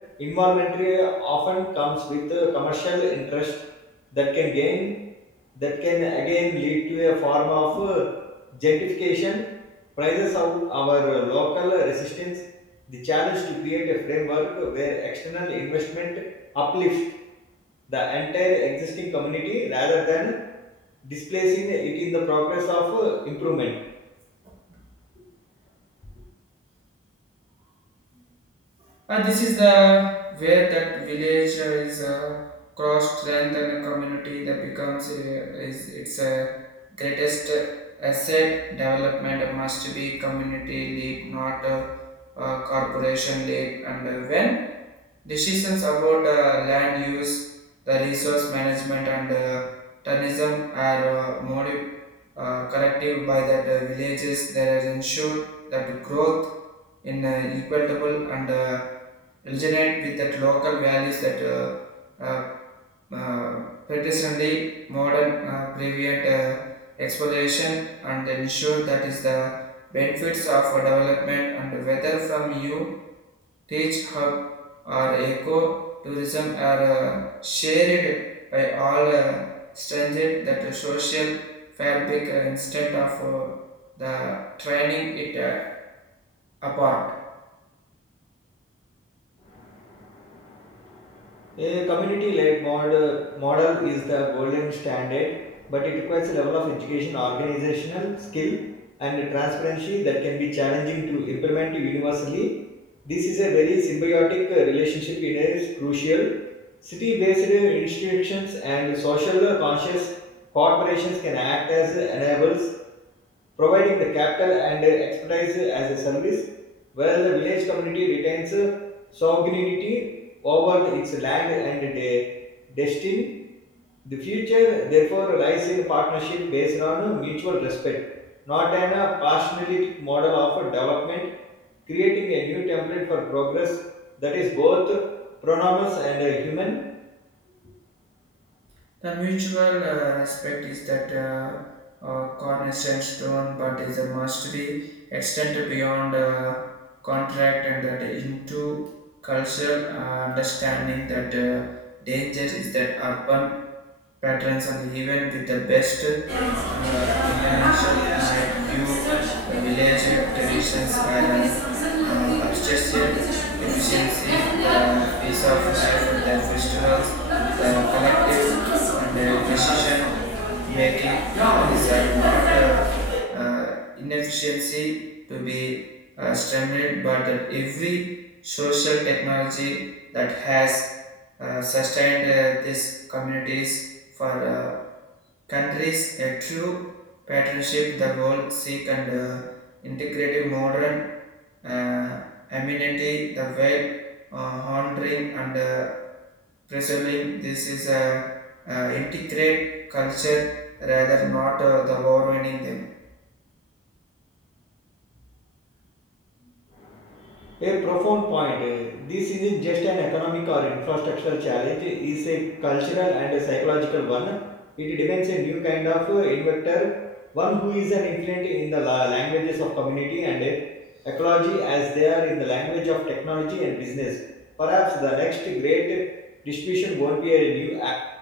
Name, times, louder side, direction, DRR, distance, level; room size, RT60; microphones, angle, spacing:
voice 1, 0.2-3.5 4.1-5.0 5.6-8.1 8.5-9.5 10.0-12.4 12.9-16.2 16.5-17.0 17.9-20.4 21.0-23.8 89.6-98.7 99.0-102.5 103.1-106.3 106.8-110.1 110.5-112.7 113.6-116.4 116.9-118.7 119.1-120.1 120.4-122.3 122.7-123.3 124.0-128.0 128.5-131.2 131.9-133.8 134.2-135.0 135.4-136.8 206.8-217.0 217.3-220.6 221.0-224.2 224.6-226.0 226.4-227.9, left 2 dB, 30° left, -3 dB, 0.4 m, -23 dB
voice 2, 29.1-32.5 32.8-36.6 37.0-42.0 42.4-44.6 45.2-47.4 47.9-49.7 50.0-51.8 52.4-56.5 57.0-58.9 59.4-61.7 62.2-62.4 63.1-72.9 73.7-74.5 74.8-81.4 81.8-83.6 84.0-85.7 86.6-87.2 139.0-141.7 142.0-146.7 147.0-148.9 149.2-151.7 152.0-153.6 154.2-156.3 156.7-159.1 159.5-161.6 162.0-163.2 163.6-167.3 167.6-168.5 168.9-170.1 170.7-172.9 173.3-175.0 175.3-175.8 176.2-178.1 178.4-180.9 181.4-184.8 185.5-186.9 187.3-189.5 189.8-191.1 191.6-192.2 192.5-193.9 194.3-195.9 196.7-198.4 198.6-202.9, right 2 dB, 30° right, -5 dB, 0.6 m, -24 dB
sound 1, 156.3-173.2, equal, 60° right, 0.9 m, -24 dB
2.3 x 2.1 x 3.0 m, 1.1 s
head